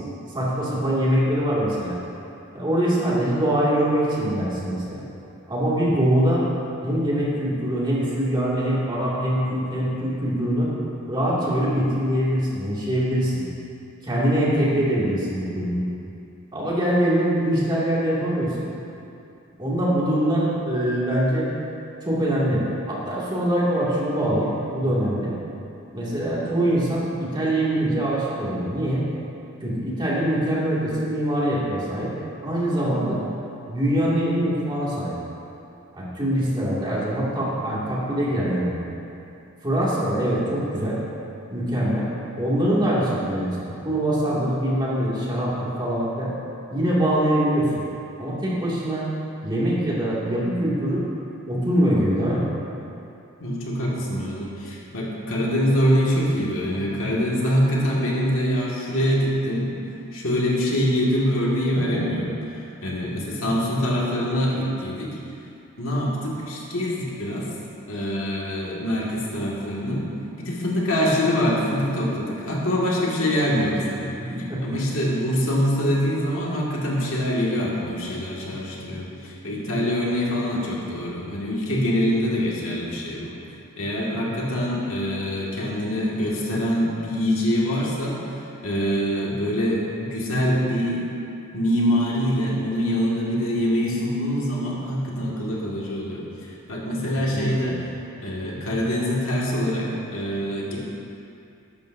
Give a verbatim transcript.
saçma sapan yemekleri var mesela. Ya orayı sadece doğayı görmek için gidersin mesela. Ama bir doğuda hem yemek kültürü, hem süryani, hem Arap, hem Kürt, hem Türk kültürünü rahatça böyle betimleyebilirsin, yaşayabilirsin. Kendine entegre edebilirsin bu durumu. Ama gel gelelim bu işler yerde yapamıyorsun. Ondan bu durumlar e, bence çok önemli. Hatta son olarak bak şunu bağlayayım. Bu da önemli. Mesela çoğu insan İtalya'ya gidince aşık oluyor. Niye? Çünkü İtalya mükemmel ötesi mimari yapıya sahip. Aynı zamanda dünyanın en iyi mutfağına sahip. Yani tüm listelerde her zaman top, yani top bire girer yani. Fransa da evet çok güzel, mükemmel. Onların da aynı şekilde mesela. Kruvasandır, bilmem ne, şaraptır falan filan. Yine bağlayabiliyorsun. Ama tek başına yemek ya da yapı kültürü oturmuyor gibi değil mi? Yok, çok haklısın yani. Bak, Karadeniz örneği çok iyi böyle. Karadeniz'de hakikaten benim de ya şuraya gittim, şöyle bir şey yedim örneği veremiyorum. Yani mesela Samsun taraflarına gittiydik. Ne yaptık? İşte gezdik biraz. Ee, merkez taraflarını. Bir de fındık ağaçları vardı. Fındık topladık. Aklıma başka bir şey gelmiyor mesela. Ama işte Bursa Bursa dediğin zaman hakikaten bir şeyler geliyor aklıma. Bir şeyler çağrıştırıyor. Ve İtalya örneği falan da çok doğru. Hani ülke genelinde de geçerli bir şey bu. Eğer hakikaten e, kendini gösteren bir yiyeceği varsa e, böyle güzel bir mimariyle onun yanında bir de yemeği sunduğun zaman hakikaten akılda kalıcı oluyor. Bak mesela şeyde e, Karadeniz'in ters olarak e,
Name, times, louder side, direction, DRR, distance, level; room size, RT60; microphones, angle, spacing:
voice 1, 0.3-2.0 2.5-5.0 5.5-6.4 6.8-10.7 11.1-13.4 14.0-15.8 16.5-18.7 19.6-21.5 22.0-25.3 25.9-29.0 29.6-32.1 32.4-33.2 33.7-35.2 35.9-38.9 39.6-41.0 41.5-42.1 42.4-46.3 46.7-47.8 48.2-49.1 49.4-51.1 51.5-52.4 61.9-62.2 63.0-63.1 74.2-74.8 97.3-97.8, right 1 dB, 20° right, -7 dB, 2.3 m, -23 dB
voice 2, 53.4-59.8 60.1-65.2 65.8-67.5 67.9-70.1 70.4-74.1 74.6-83.3 83.8-91.1 91.5-96.3 96.7-97.8 98.2-100.8, equal, 70° left, -5 dB, 2.1 m, -24 dB
14.0 x 11.0 x 2.7 m, 2.7 s
head